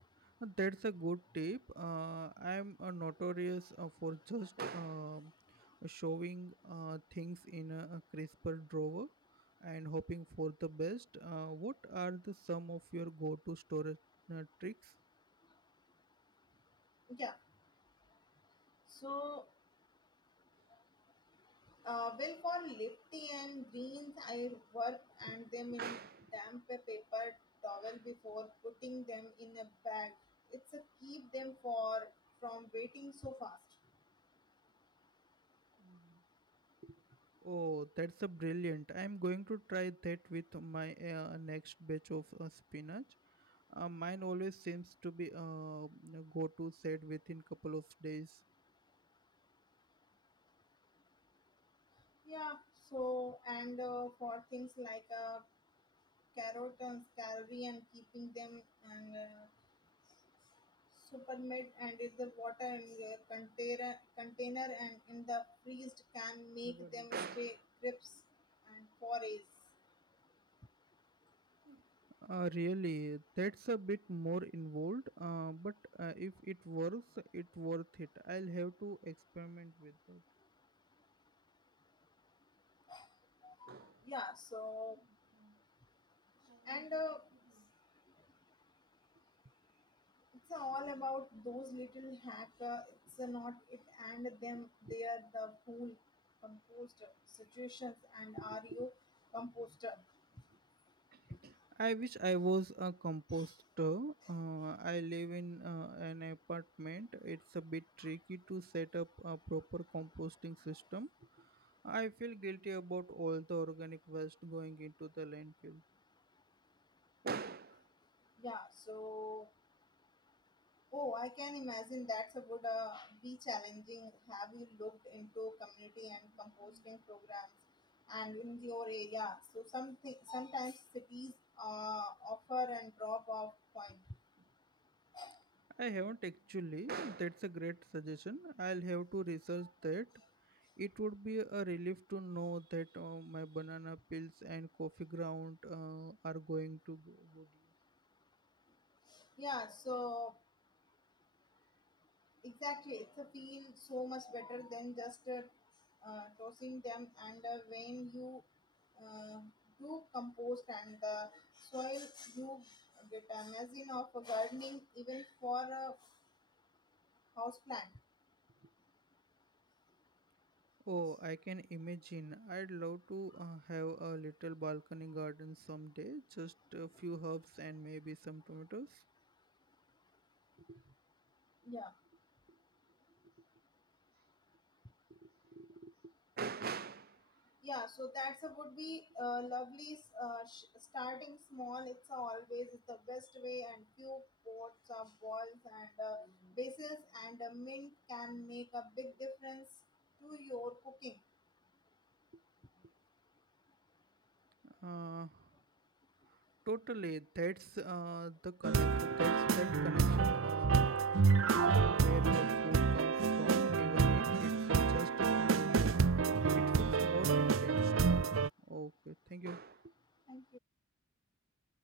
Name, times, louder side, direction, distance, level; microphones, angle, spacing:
voice 1, 0.4-5.3 5.8-9.1 9.6-14.0 14.3-14.9 25.8-26.2 35.8-36.2 36.8-37.0 37.4-43.0 43.7-48.4 66.6-67.5 71.7-71.8 72.2-80.2 83.7-84.0 85.4-85.5 86.5-86.8 94.9-95.0 98.4-98.6 101.4-101.5 101.8-111.1 111.4-111.5 111.8-115.8 117.2-117.8 126.7-126.8 135.8-140.3 140.8-147.5 170.9-179.0 180.7-180.8 185.1-187.2 204.8-205.5 206.7-210.9 211.5-216.0 216.5-218.4 218.7-219.9, right 3 dB, 50° right, 1.0 m, -41 dB
voice 2, 19.0-19.4 21.8-26.0 26.3-27.4 27.6-30.1 30.5-32.1 32.4-33.6 52.3-52.6 52.9-55.4 56.4-59.5 61.1-67.6 67.8-68.0 68.7-69.4 82.9-83.1 83.4-83.7 84.1-85.0 86.7-87.2 90.5-92.9 93.2-96.0 96.4-97.1 97.6-98.9 99.3-100.0 103.4-103.5 118.4-119.5 120.9-127.5 128.1-134.0 135.1-135.4 149.4-150.3 152.4-155.5 156.0-158.4 159.0-159.5 159.8-161.3 161.7-162.6 163.1-166.0 167.4-167.9 181.7-181.9 187.6-190.7 190.9-199.7 200.2-201.2 220.3-220.6, left 2 dB, 20° left, 3.3 m, -44 dB
sound 1, 208.6-218.5, right 5 dB, 75° right, 0.6 m, -30 dB
head